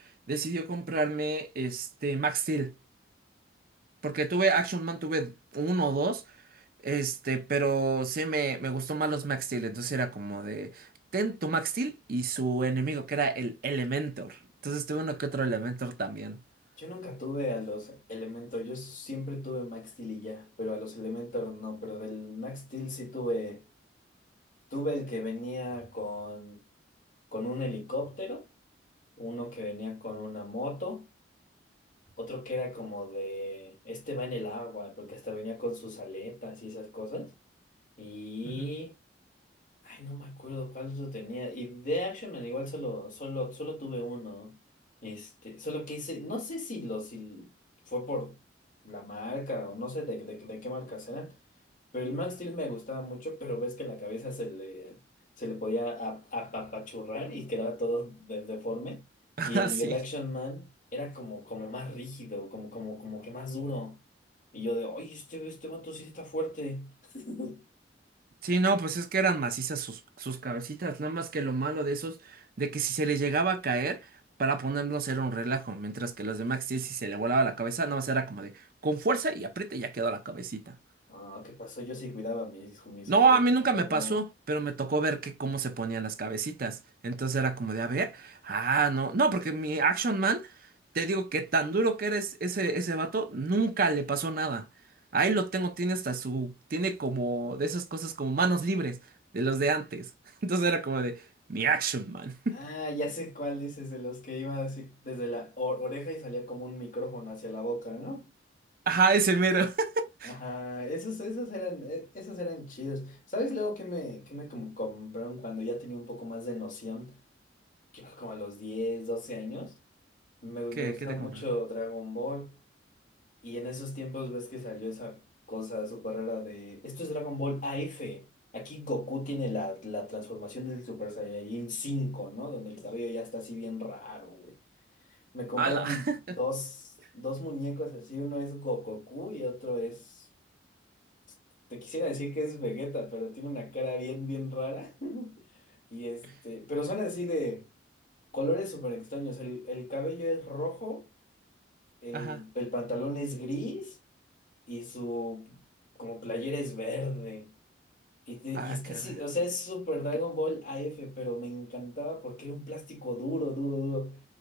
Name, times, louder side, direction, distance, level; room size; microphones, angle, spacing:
voice 1, 0.3-2.8 4.0-6.2 6.8-16.4 38.5-38.7 59.4-60.0 68.4-74.1 74.4-80.8 83.1-90.5 90.9-94.7 95.1-99.0 99.3-100.1 100.4-101.2 101.5-102.6 108.9-110.3 120.8-121.4 135.6-136.2 152.1-152.4 158.6-158.8 159.0-159.2, right 3 dB, 50° right, 0.6 m, -29 dB
voice 2, 16.8-23.6 24.7-26.6 27.3-28.5 29.2-31.1 32.2-37.3 38.0-38.9 39.8-44.5 45.0-47.5 47.9-48.4 48.8-51.4 51.9-55.0 55.4-59.0 59.4-64.0 64.5-67.6 81.1-83.4 83.7-84.2 102.5-108.3 110.2-117.2 117.9-119.8 120.4-122.6 123.4-125.2 125.5-128.2 128.5-134.5 135.3-140.3 141.7-145.4 145.9-147.7 148.3-151.1 152.0-154.0 154.7-155.6 156.0-157.5 158.3-164.2, left 1 dB, 45° left, 2.0 m, -35 dB
4.8 x 4.0 x 2.2 m
head